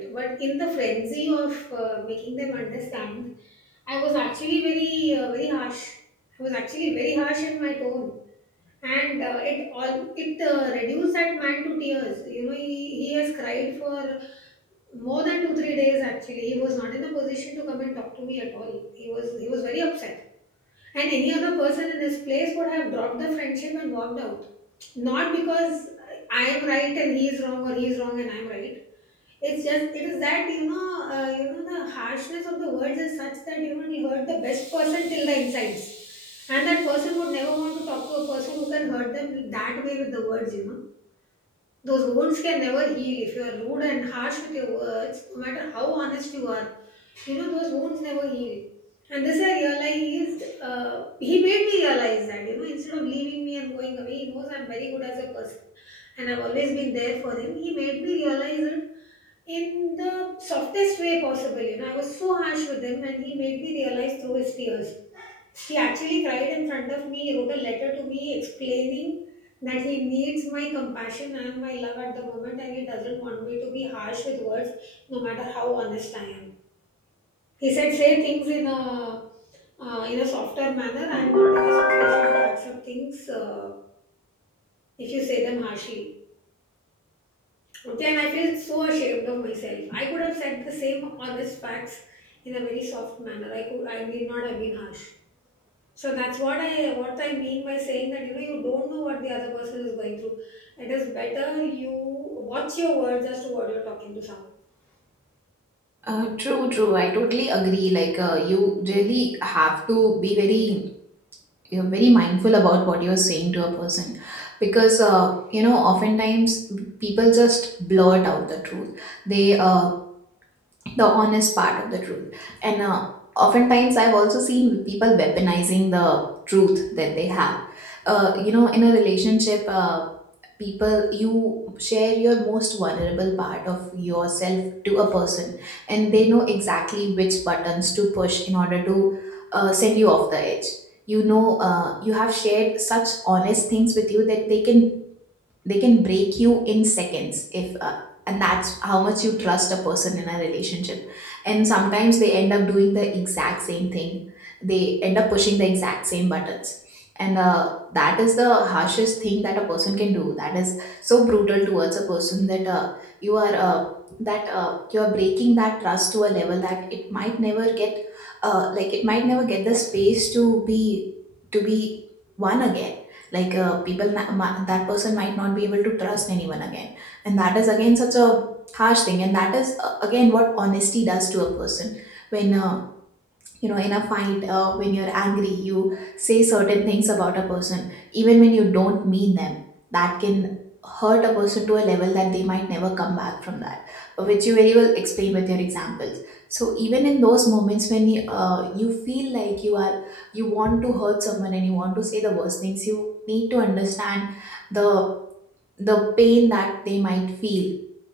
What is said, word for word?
But in the frenzy of uh, making them understand, I was actually very, uh, very harsh. I was actually very harsh in my tone, and uh, it all it uh, reduced that man to tears. You know, he, he has cried for more than two three days. Actually, he was not in a position to come and talk to me at all. He was he was very upset, and any other person in his place would have dropped the friendship and walked out. Not because I am right and he is wrong, or he is wrong and I am right. It's just it is that you know uh, you know the harshness of the words is such that you know he hurt the best person till the insides, and that person would never want to talk to a person who can hurt them that way with the words. You know those wounds can never heal if you are rude and harsh with your words. No matter how honest you are, you know those wounds never heal. And this I realized. Uh, he made me realize that you know instead of leaving me and going away, he knows I'm very good as a person, and I've always been there for him. He made me realize it in the softest way possible. You know, I was so harsh with him, and he made me realize through his tears. He actually cried in front of me. He wrote a letter to me explaining that he needs my compassion and my love at the moment, and he doesn't want me to be harsh with words, no matter how honest I am. He said, say things in a uh, in a softer manner. I'm not in a situation to accept things uh, if you say them harshly. Okay, and I feel so ashamed of myself. I could have said the same honest facts in a very soft manner. I could, I need not have been harsh. So that's what I what I mean by saying that you know you don't know what the other person is going through. It is better you watch your words as to what you're talking to someone. Uh, true, true. I totally agree. Like, uh, you really have to be very, you're very mindful about what you're saying to a person, because uh, you know oftentimes people just blurt out the truth. They uh, the honest part of the truth, and uh, oftentimes I've also seen people weaponizing the truth that they have. Uh, you know, in a relationship, uh, people, you share your most vulnerable part of yourself to a person, and they know exactly which buttons to push in order to uh, send you off the edge. You know, uh, you have shared such honest things with you that they can they can break you in seconds if uh, and that's how much you trust a person in a relationship. And sometimes they end up doing the exact same thing. They end up pushing the exact same buttons, and uh, that is the harshest thing that a person can do. That is so brutal towards a person that uh, you are uh, that uh, you are breaking that trust to a level that it might never get uh, like it might never get the space to be to be one again. Like, uh, people na- ma- that person might not be able to trust anyone again, and that is again such a harsh thing. And that is uh, again what honesty does to a person. When uh, you know, in a fight, uh, when you're angry, you say certain things about a person even when you don't mean them. That can hurt a person to a level that they might never come back from that, which you very well explain with your examples. So even in those moments when you, uh, you feel like you are you want to hurt someone and you want to say the worst things, you need to understand the the pain that they might feel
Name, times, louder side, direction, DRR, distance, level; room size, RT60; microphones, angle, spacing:
voice 1, 0.0-3.3 3.9-5.9 6.4-8.1 8.8-14.5 14.9-20.1 20.9-24.4 24.9-28.7 29.4-40.8 41.8-46.7 47.2-48.6 49.1-55.5 55.8-58.8 59.5-69.1 69.6-76.5 77.6-79.2 79.8-83.8 85.0-86.1 87.8-92.0 92.4-95.1 96.0-104.4, equal, 15° left, -6 dB, 0.9 m, -26 dB
voice 2, 106.1-110.8 111.7-119.9 120.9-123.1 123.4-130.0 130.6-140.7 141.1-145.0 145.6-148.0 148.3-163.8 164.2-171.0 171.5-171.9 172.4-178.4 178.7-182.8 183.6-189.6 189.9-190.6 190.8-196.1 196.5-205.1 205.8-207.7, right 1 dB, 10° right, -1 dB, 0.5 m, -21 dB
4.6 x 2.2 x 2.5 m, 0.71 s
head